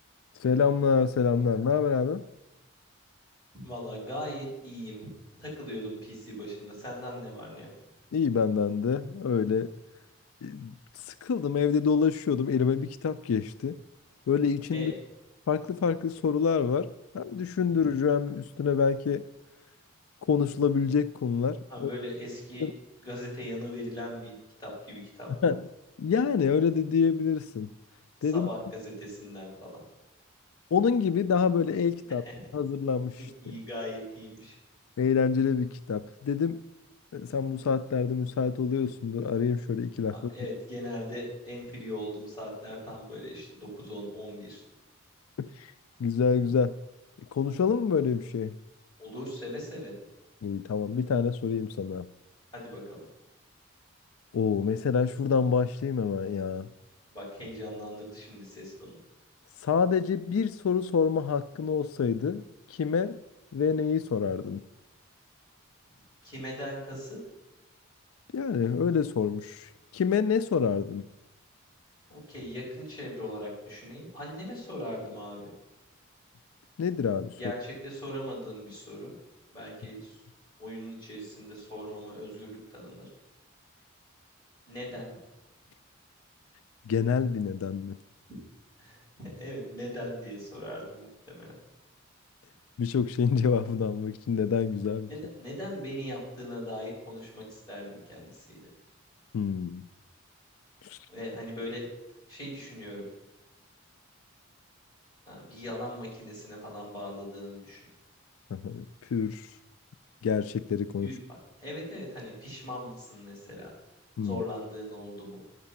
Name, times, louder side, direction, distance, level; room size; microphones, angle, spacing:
voice 1, 0.4-2.2 8.1-9.7 10.4-13.8 14.3-14.9 15.5-16.9 17.1-19.3 20.3-21.9 22.6-22.7 25.4-25.7 26.0-27.7 28.2-28.5 30.7-32.2 32.5-33.6 35.0-36.6 37.1-40.3 45.4-45.7 46.0-46.8 47.3-48.6 50.4-52.1 54.3-56.7 59.6-62.4 62.7-63.2 63.5-64.6 68.3-71.1 76.8-77.4 86.9-88.0 92.8-95.1 99.3-99.9 100.8-101.0 108.5-108.9 109.1-109.5 110.2-111.1 114.2-114.4, left 6 dB, 80° left, 0.3 m, -27 dB
voice 2, 3.6-5.0 5.4-7.7 14.7-14.9 21.7-22.7 23.0-24.3 24.6-25.3 28.2-29.8 33.4-34.6 40.1-44.6 49.0-49.9 52.5-53.0 57.1-59.0 66.2-67.2 72.1-75.5 77.3-79.1 79.5-80.2 80.6-83.1 84.7-85.1 88.3-88.4 88.8-91.6 95.1-98.6 101.1-101.8 102.3-103.1 105.3-107.8 111.0-111.1 111.6-113.7 114.2-115.4, equal, 20° left, 4.9 m, -39 dB
11.5 x 6.5 x 7.1 m
head